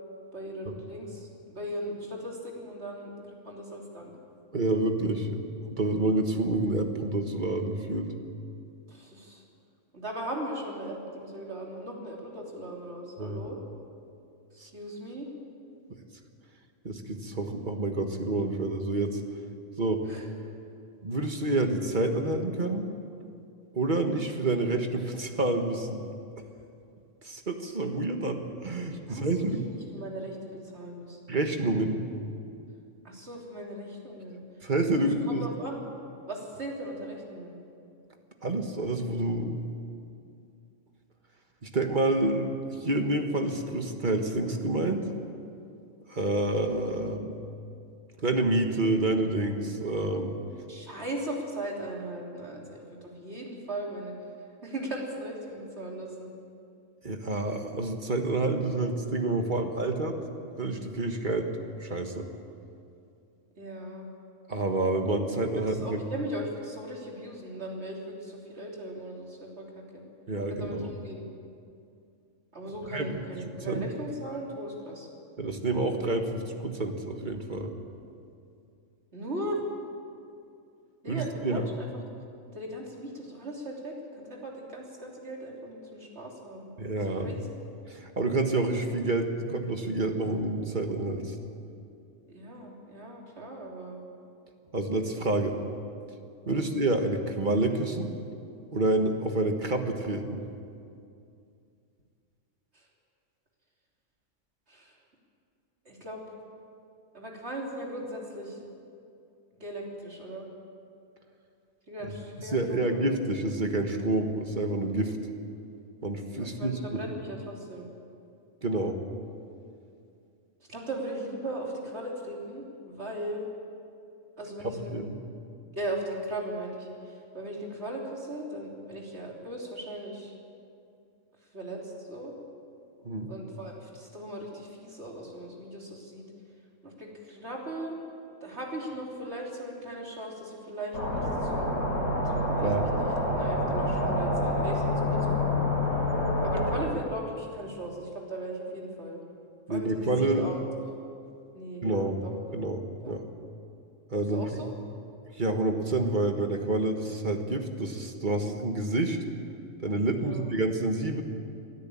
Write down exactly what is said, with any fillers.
bei ihren Links, bei ihren Statistiken und dann kriegt man das als Dank. Ja, wirklich. Und dann wird man gezwungen, eine App runterzuladen, gefühlt. Und dabei haben wir schon eine App, die müssen wir laden, um noch eine App runterzuladen oder was? Ja. Hallo? Excuse me? Jetzt, jetzt geht's auf, oh mein Gott, es geht ohne Trend. Also jetzt, so, würdest du eher die Zeit anhalten können oder nicht für deine Rechnung bezahlen müssen? Das hört sich so weird an. Das heißt, nicht für meine Rechte bezahlen müssen. Rechnungen. Achso, für meine Rechnungen. Das heißt ja, du. Kommt drauf an. Was zählt denn unter Rechnungen? Alles, alles, wo du. Ich denke mal, hier in dem Fall ist größtenteils Dings gemeint. Äh, deine Miete, deine Dings. Äh. Scheiß auf Zeit einhalten, Alter. Ich würde auf jeden Fall meine ganzen Rechnungen bezahlen lassen. Ja, also Zeit einhalten ist halt das Ding, wenn man vor allem altert, dann ist die Fähigkeit scheiße. Ja. Aber wenn man Zeit einhalten kann. Ich kenne mich auch, ich würde es auch richtig abusen, dann wäre ich wirklich so viel älter geworden, das wäre voll kacke. Ja, ich genau. Damit umgehen. Aber so kann ich keine Rechnung zahlen, Todesklasse. Ja, das nehmen auch dreiundfünfzig Prozent auf jeden Fall. Nur? Ja, das ja. Einfach, deine ganze Miete, so alles fällt weg. Du kannst einfach das ganze Geld einfach zum Spaß haben. Ja. Aber du kannst ja auch richtig viel Geld, gottlos viel Geld machen, wenn du Zeit anhältst. Ja, ja, klar, aber. Also letzte Frage. Würdest du eher eine Qualle küssen oder eine, auf eine Krabbe treten? Ich glaube, aber Quallen sind ja grundsätzlich galaktisch, oder? Es ist ja eher giftig, es ist ja kein Strom, es ist einfach nur Gift. Man das verbrennt mich ja trotzdem. Genau. Ich glaube, da würde ich lieber auf die Qualle treten, weil. Also wenn Krabbe, ich. Ja, auf die Krabbe meine ich. Weil wenn ich eine Qualle küsse, dann bin ich ja höchstwahrscheinlich verletzt so. Hm. Und vor allem, das sieht doch immer richtig fies aus, wenn man so Videos so sieht. Und auf der Krabbe, da habe ich noch vielleicht so eine kleine Chance, dass ich vielleicht nicht so. Vielleicht nicht kneift oder Schmerz, vielleicht nicht so kurz. Aber die Qualle wäre, glaube ich, keine Chance. Ich glaube, da wäre ich auf jeden Fall. Nee, die Qualle. Nee, genau, doch. Genau, ja. Also, auch so? Ja, hundert Prozent, weil bei der Qualle, das ist halt Gift, das ist, du hast ein Gesicht, deine Lippen sind die ganz sensibel.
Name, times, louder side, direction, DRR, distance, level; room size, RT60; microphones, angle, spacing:
voice 1, 0.3-4.1 8.9-9.4 9.9-13.6 14.7-15.3 20.1-20.3 29.1-31.2 33.0-34.4 35.1-35.8 36.3-37.5 50.7-54.1 54.6-56.3 63.6-64.1 65.7-70.0 70.5-71.3 72.5-75.1 79.1-79.6 81.0-81.9 82.5-86.7 87.0-87.5 92.2-94.0 96.5-96.7 102.7-102.8 104.7-105.0 105.9-106.2 107.1-108.6 109.6-110.5 111.9-113.0 116.4-117.9 120.7-123.5 124.4-124.9 125.7-130.3 131.5-132.3 133.3-136.2 136.8-138.0 138.4-141.7 142.2-143.1 143.4-145.4 146.4-149.2 149.7-151.0 151.5-152.3 153.0-153.1 154.3-154.7 160.1-160.5, right 1 dB, 60° right, -2 dB, 3.6 m, -38 dB
voice 2, 4.5-5.4 5.7-8.1 13.2-13.4 14.6-14.7 16.8-19.2 19.8-20.0 21.0-22.9 23.7-26.0 27.2-29.6 31.3-32.0 34.6-35.5 38.4-39.7 41.6-45.1 46.1-47.4 48.2-50.3 57.0-60.2 60.6-61.5 61.8-62.3 64.5-66.0 70.3-70.9 72.9-73.2 73.7-73.9 75.4-77.7 81.1-81.6 86.8-87.3 87.9-91.3 94.7-95.6 96.5-98.1 98.7-100.4 112.0-112.1 112.5-115.2 116.0-117.0 118.6-119.0 124.6-125.2 133.0-133.3 142.6-142.8 149.7-150.5 151.8-152.1 152.5-153.2 154.1-154.6 155.3-159.2 159.8-161.2, right 2 dB, 40° right, 4 dB, 1.6 m, -28 dB
sound 1, 140.9-146.8, left 1 dB, 75° left, 4.0 m, -27 dB
23.5 x 13.5 x 8.7 m, 2.5 s
omnidirectional pair, 1.3 m